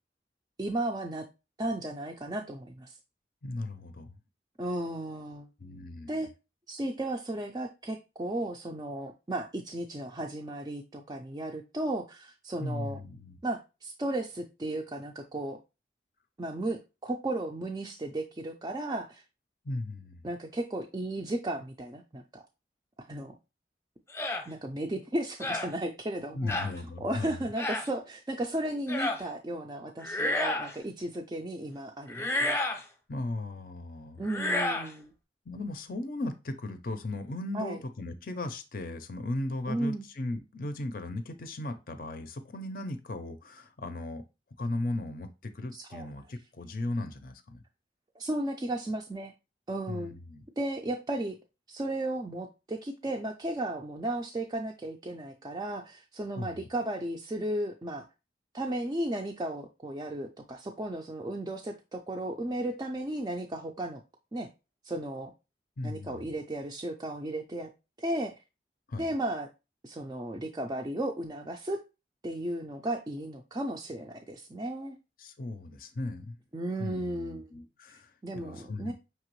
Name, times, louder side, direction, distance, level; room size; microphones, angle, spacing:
voice 1, 0.6-1.2 1.6-3.0 4.6-5.5 6.1-6.3 6.7-13.0 13.4-15.6 16.4-19.2 20.2-22.5 23.1-23.3 24.5-26.6 27.0-32.6 34.2-35.1 37.5-37.8 39.7-40.0 45.7-46.1 48.2-49.3 49.7-50.1 50.6-51.4 51.7-58.1 58.5-64.0 64.3-64.5 64.8-65.3 65.8-67.7 68.0-68.3 69.0-69.5 69.8-71.8 72.2-75.0 76.5-77.5 78.2-78.9, right 1 dB, 20° right, 0.4 m, -34 dB
voice 2, 3.4-4.2 5.6-6.3 12.6-13.4 19.6-20.3 26.3-27.5 33.1-34.2 35.5-44.2 44.6-47.6 49.9-50.4 56.4-56.7 65.8-66.3 68.9-69.1 75.2-76.4 76.8-78.9, left 2 dB, 50° left, 0.5 m, -37 dB
sound 1, 24.1-24.4 25.4-25.7 26.5-26.7 27.6-27.9 28.9-29.2 30.0-30.7 32.1-32.8 34.2-34.9, left 2 dB, 15° left, 0.7 m, -30 dB
5.6 x 2.9 x 3.0 m
head